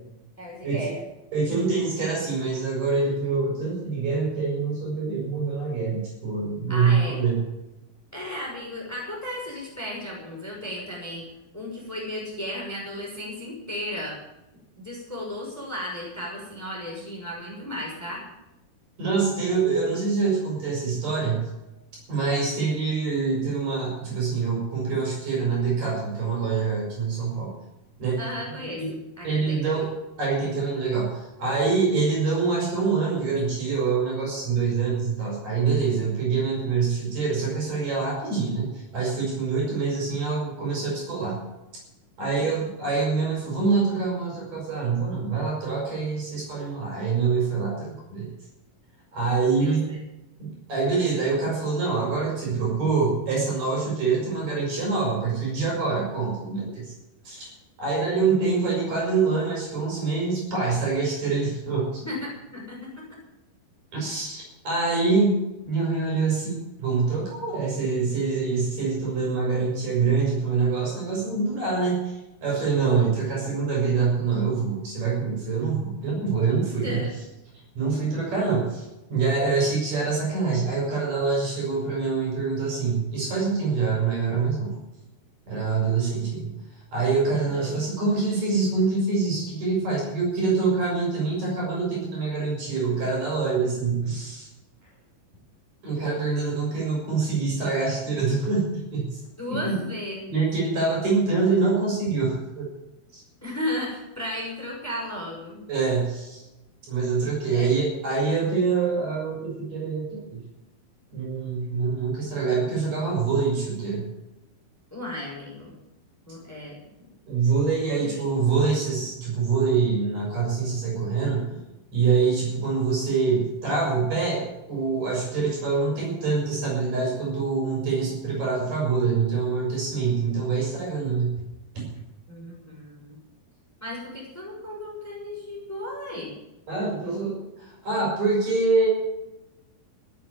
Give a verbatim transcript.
É, de Eu, ti- guerra. eu tinha um tênis que era assim, mas agora ele virou tanto de guerra que aí ele não sobreviveu, ele morreu na guerra. Tipo, deu Ah, muito é. problema. É, amigo, acontece, a gente perde alguns. Eu tenho também um que foi meu de guerra minha adolescência inteira. Descolou solado. Ele tava assim, olha, Gi, não aguento mais, tá? Nossa, eu, eu não sei se eu já te contei essa história, mas teve, teve uma. Tipo assim, eu comprei uma chuteira na Decathlon, que é uma loja aqui em São Paulo, né? Aham, conheço. E Aqui eles tem dão. também. Aí tem também, legal. Aí eles dão, acho que é um ano de garantia, ou é um negócio assim, dois anos e tal. Aí beleza, eu peguei a minha primeira chuteira, só que eu estraguei ela rapidinho, né? Acho que foi tipo em oito meses assim, ela começou a descolar. Aí, eu, aí minha mãe falou, vamos lá trocar, vamos lá trocar. Eu falei, ah, não vou não, vai lá, troca e você escolhe um lá. Aí minha mãe foi lá, trocou, beleza. Deu Aí certo. Aí beleza, aí o cara falou, não, agora que você trocou, essa nova chuteira tem uma garantia nova, a partir de agora, compra, beleza. Aí dali um tempo ali, quase um ano, acho que uns meses, pá, estraguei a chuteira de novo. Aí minha mãe olhou assim, vamos trocar, ué, se, se, eles se eles estão dando uma garantia grande pro meu negócio, o negócio vai durar, né? Aí eu falei, não, mãe, trocar a segunda vez, ela falou, não, eu vou, você vai comigo? Eu falei, eu não vou, eu não vou, eu não fui, né? Não fui trocar, não. E aí eu achei que já era sacanagem. Aí o cara da loja chegou pra minha mãe e perguntou assim: Isso faz um tempo já, mas eu era mais novo. Era adolescente. Aí o cara da loja falou assim: Como que ele fez isso? Como que ele fez isso? O que que ele faz? Porque eu queria trocar a minha também, tá acabando o tempo da minha garantia. O cara da loja, assim. O cara perguntando como que ele não conseguia estragar a chuteira duas vezes. Duas vezes. E que ele tava tentando e não conseguiu. Pra ele trocar logo. É, mas eu troquei. Aí, aí eu queria a outra chuteira aí até hoje. Hum, nu- nunca estragar, porque eu jogava vôlei de chuteira. Uai, amigo. É, Vôlei, aí, tipo, vôlei, cê- tipo, vôlei na quadra assim, você sai correndo, e aí, tipo, quando você trava o pé, o, a chuteira, tipo, ela não tem tanta estabilidade quanto um tênis preparado para vôlei, não tem um amortecimento, então vai estragando, né? uhum. Mas por que que tu não compra um tênis de vôlei? Ah, então- ah, porque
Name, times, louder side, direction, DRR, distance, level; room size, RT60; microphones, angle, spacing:
voice 1, 0.4-1.0 6.7-7.2 8.1-11.2 11.5-14.2 14.7-18.2 28.2-28.8 29.2-29.8 42.4-42.5 49.6-50.0 62.0-62.9 76.8-77.1 87.3-87.8 99.4-100.4 103.4-105.6 107.5-107.7 114.9-115.7 116.3-116.8 117.8-118.1 132.3-133.2 133.8-136.3 136.8-137.3, left 1 dB, 5° left, -3 dB, 5.5 m, -35 dB
voice 2, 1.3-7.4 19.0-21.4 22.1-27.5 28.0-28.2 28.6-28.9 29.2-29.9 30.2-41.4 42.2-48.3 49.1-49.9 50.4-56.9 57.2-57.5 57.8-62.0 63.9-65.4 65.7-77.0 77.7-84.7 85.5-86.5 86.9-94.5 95.8-99.2 99.5-99.8 100.3-102.7 103.1-103.2 105.7-106.4 106.9-110.4 111.1-114.0 117.3-121.6 121.9-131.4 131.8-131.9 136.7-138.9, right 4 dB, 55° right, -3 dB, 8.3 m, -25 dB
17.0 x 8.4 x 8.7 m, 0.97 s
omnidirectional pair, 4.6 m